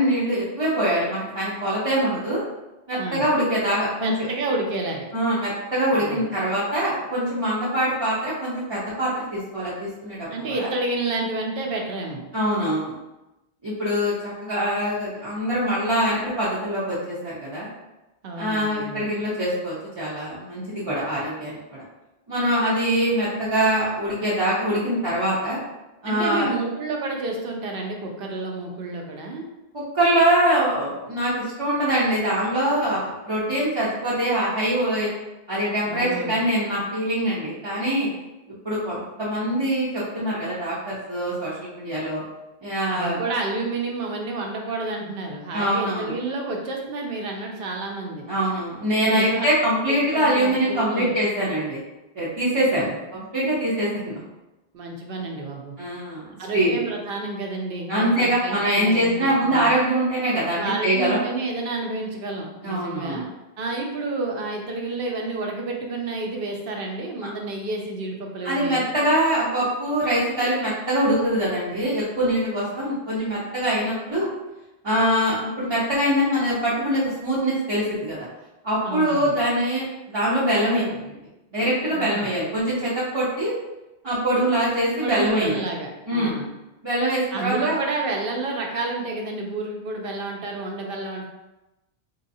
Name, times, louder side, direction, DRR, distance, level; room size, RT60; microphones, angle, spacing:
voice 1, 0.0-2.4 2.9-4.3 5.1-10.7 12.3-12.9 13.6-17.7 18.4-21.8 22.3-25.6 26.0-26.5 29.7-35.1 35.5-38.1 38.6-42.2 42.6-43.2 45.5-46.1 48.3-51.8 52.1-54.1 55.8-56.2 56.5-56.8 57.9-61.2 62.6-63.2 68.4-74.3 74.8-78.3 78.6-81.2 81.5-83.5 84.0-85.6 86.1-86.4 86.8-87.8, right 1 dB, 30° right, -9 dB, 0.6 m, -23 dB
voice 2, 4.0-5.1 5.9-6.3 10.3-12.2 18.2-19.1 26.0-29.5 35.8-36.4 42.9-48.3 49.0-49.5 50.1-51.1 52.5-52.9 54.7-55.8 56.4-59.7 60.5-63.3 63.6-69.1 78.8-79.3 81.9-82.3 85.0-86.5 87.3-91.3, right 3 dB, 60° right, 1 dB, 0.8 m, -30 dB
3.8 x 2.8 x 2.6 m, 1.0 s
omnidirectional pair, 1.1 m